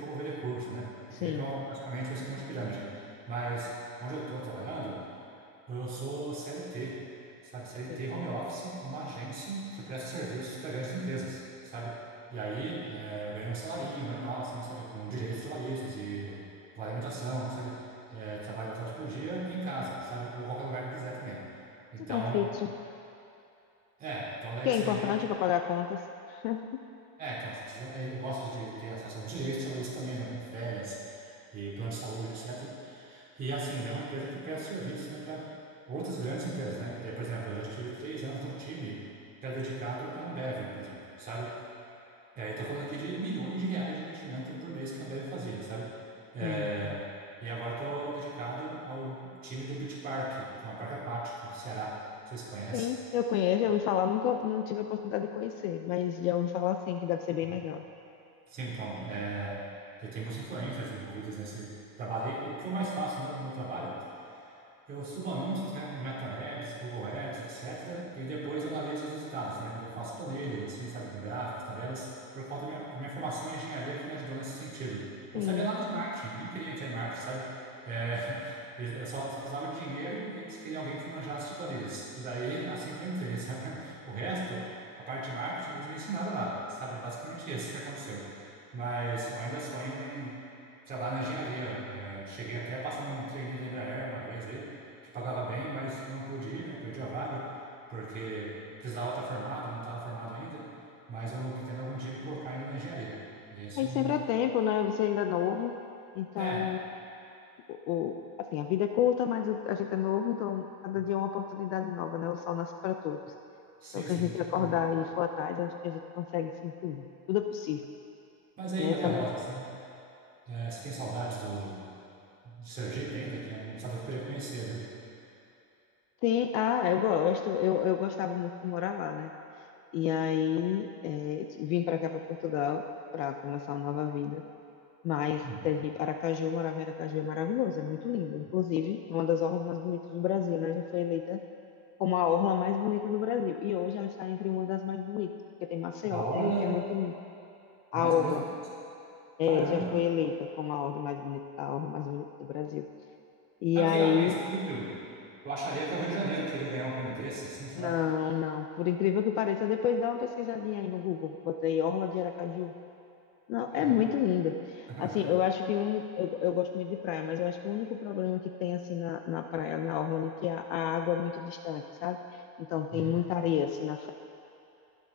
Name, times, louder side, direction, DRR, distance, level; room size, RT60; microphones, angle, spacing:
voice 1, 0.0-3.7 4.0-5.0 5.7-7.0 7.4-12.0 12.3-16.4 16.8-21.5 21.9-22.5 24.0-25.2 27.2-35.5 35.9-39.0 39.4-41.6 42.3-45.9 46.3-47.0 47.4-52.0 52.3-52.9 58.5-59.6 60.0-61.7 62.0-64.5 64.9-75.1 75.3-84.7 85.0-90.4 90.9-94.7 95.1-97.4 97.9-98.5 98.8-100.7 101.1-103.2 103.5-104.1 106.4-106.7 113.8-114.7 118.6-119.7 120.5-121.8 122.4-124.9 135.4-135.6 146.0-146.8 147.9-148.4 149.5-149.9 153.7-154.9 155.4-158.0 163.7-164.0 164.9-165.2 172.9-173.2, right 2 dB, 20° right, -7 dB, 2.5 m, -36 dB
voice 2, 22.1-22.7 24.6-26.0 26.3-26.6 46.4-46.9 52.7-57.8 75.3-75.7 75.9-76.0 103.7-105.7 106.1-106.8 107.7-108.1 108.5-113.2 113.9-117.8 118.8-119.3 126.2-129.3 129.9-132.8 133.1-134.4 135.0-141.4 142.0-145.3 145.7-147.1 147.9-148.4 149.4-152.8 153.6-154.4 157.8-162.7 163.5-172.2 172.6-174.1, left 10 dB, 55° left, 6 dB, 0.6 m, -30 dB
19.0 x 6.4 x 3.7 m, 2.8 s
supercardioid pair, 170°, 43 cm